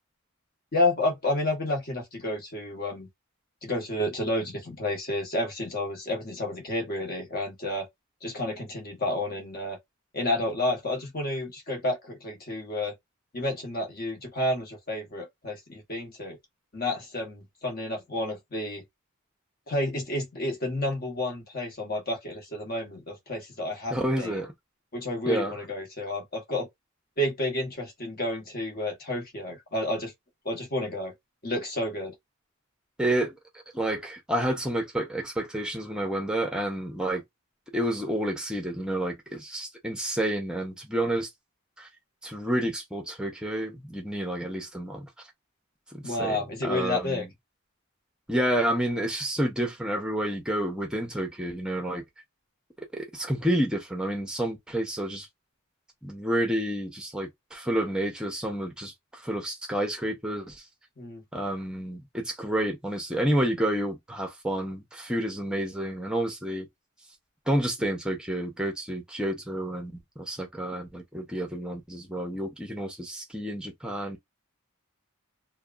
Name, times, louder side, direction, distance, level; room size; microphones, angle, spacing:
voice 1, 0.7-3.1 3.6-7.9 8.2-9.8 10.1-12.9 13.3-16.4 16.7-18.8 19.7-24.4 24.9-26.7 27.2-30.1 30.4-31.1 31.4-32.1 46.0-47.2 61.0-61.2, left 1 dB, 45° left, 1.0 m, -30 dB
voice 2, 23.9-24.5 25.3-25.5 33.0-33.4 33.7-37.2 37.7-41.3 41.8-41.9 42.2-45.1 45.9-47.3 48.3-52.0 52.9-55.3 56.0-60.6 61.3-66.7 67.5-74.2, right 1 dB, 5° right, 0.7 m, -29 dB
2.8 x 2.2 x 2.4 m
head